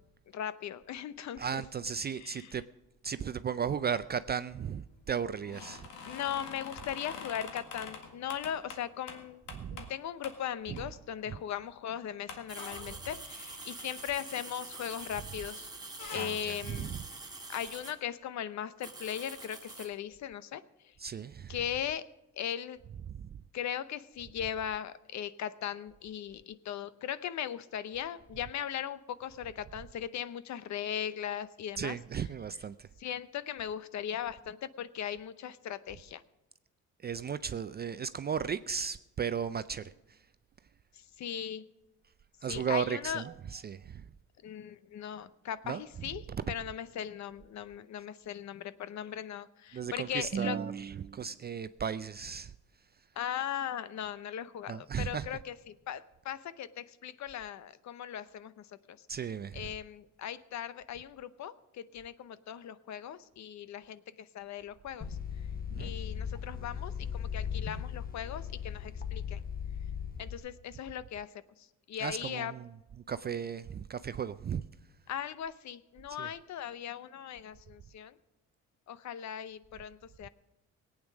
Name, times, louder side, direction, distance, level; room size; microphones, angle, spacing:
voice 1, 0.3-1.6 2.2-2.5 6.1-9.5 9.7-15.7 16.1-16.9 17.5-20.9 21.5-22.1 22.4-22.8 23.5-32.0 33.0-36.2 40.9-41.6 42.5-43.2 44.4-46.2 46.5-50.6 53.2-59.0 59.5-65.1 65.8-69.4 70.2-71.3 71.9-72.5 75.1-78.1 78.9-80.3, left 9 dB, 65° left, 0.8 m, -38 dB
voice 2, 1.4-2.6 3.0-5.9 9.5-9.9 10.7-10.9 11.3-11.4 15.3-15.4 16.1-17.1 21.0-21.7 22.9-23.4 31.8-32.9 37.0-40.2 42.4-44.1 45.6-46.5 49.7-52.5 54.7-55.4 59.1-59.7 65.7-65.9 72.0-74.6 76.2-76.3, right 7 dB, 35° right, 0.4 m, -36 dB
sound 1, 5.4-10.0 10.2-10.4 10.8-11.2 11.6-11.7 12.3-15.3 15.6-16.4, left 5 dB, 85° left, 1.8 m, -46 dB
sound 2, 12.5-17.9 18.8-19.9, right 3 dB, 15° right, 2.2 m, -45 dB
sound 3, 65.0-70.3, left 7 dB, 30° left, 1.2 m, -38 dB
18.5 x 8.9 x 6.2 m
cardioid pair, 90°, 30 cm